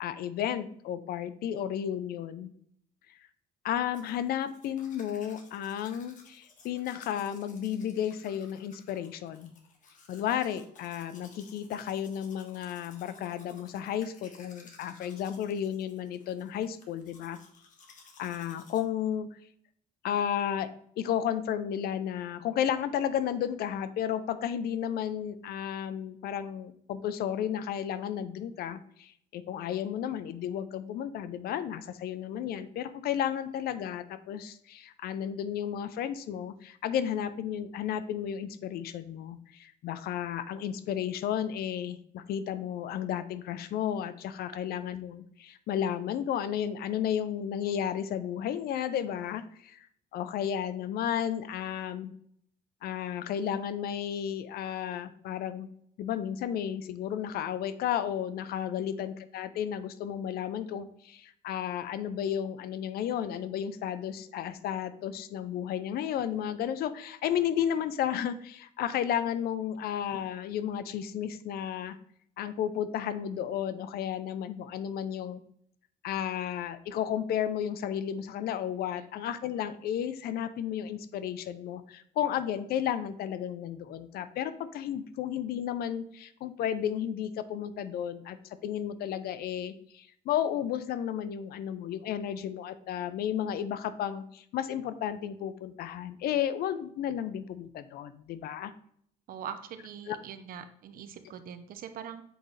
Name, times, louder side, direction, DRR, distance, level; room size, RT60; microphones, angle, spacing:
voice 1, 0.0-2.5 3.1-3.2 3.6-9.5 10.1-17.4 18.2-19.3 20.0-20.7 21.0-49.9 50.1-52.1 52.8-55.7 56.0-72.0 72.4-75.4 76.0-88.4 88.6-98.7 100.1-100.2, left 9 dB, 65° left, 13 dB, 0.5 m, -33 dB
Domestic sounds home sounds, 3.9-18.8, left 4 dB, 50° left, 1.2 m, -57 dB
voice 2, 99.3-102.2, right 8 dB, 60° right, 9 dB, 0.7 m, -42 dB
7.7 x 3.9 x 3.2 m, 0.66 s
cardioid pair, 110°, 17 cm